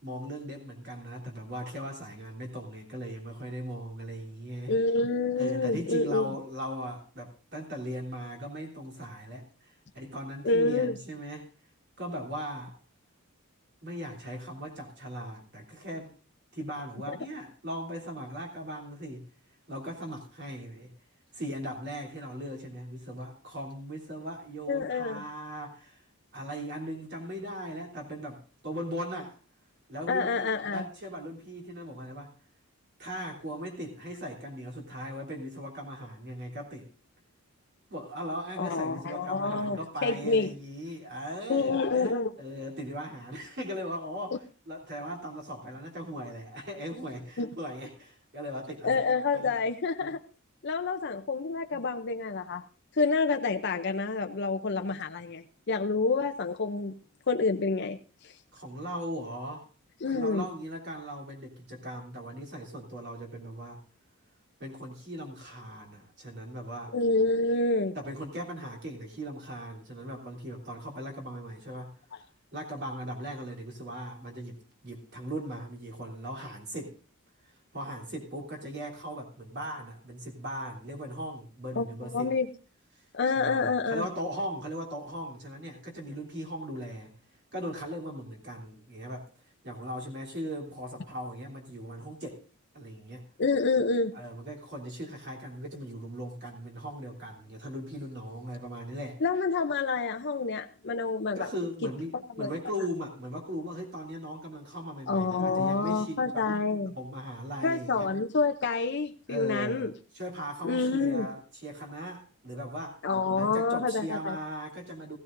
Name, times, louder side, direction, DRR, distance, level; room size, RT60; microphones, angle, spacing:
voice 1, 0.0-4.7 5.4-11.5 12.0-12.8 13.8-16.2 16.5-19.2 19.7-20.9 21.3-26.0 26.3-29.4 29.9-32.3 33.0-36.9 37.9-42.1 42.4-44.4 44.7-49.0 49.3-49.5 51.7-51.8 58.5-59.7 60.1-63.8 64.6-66.9 67.9-71.9 72.5-77.0 77.4-82.3 83.3-87.1 87.5-89.3 89.6-92.4 92.7-93.3 94.1-99.2 101.3-106.5 106.9-108.1 109.3-113.0 113.3-115.2, equal, 50° right, 0 dB, 3.3 m, -39 dB
voice 2, 4.7-6.3 10.4-11.0 17.1-17.2 24.7-25.2 30.1-30.8 38.6-40.5 41.5-42.3 47.4-47.5 48.8-50.2 50.6-52.6 52.9-56.9 57.3-58.0 58.2-58.4 60.0-60.5 66.9-67.9 81.8-82.5 83.1-84.1 93.4-94.1 99.2-101.5 102.4-102.5 105.1-106.9 107.6-109.9 110.6-111.3 113.0-114.4, left 3 dB, 50° left, 5 dB, 0.6 m, -28 dB
18.0 x 16.0 x 2.6 m, 0.35 s
head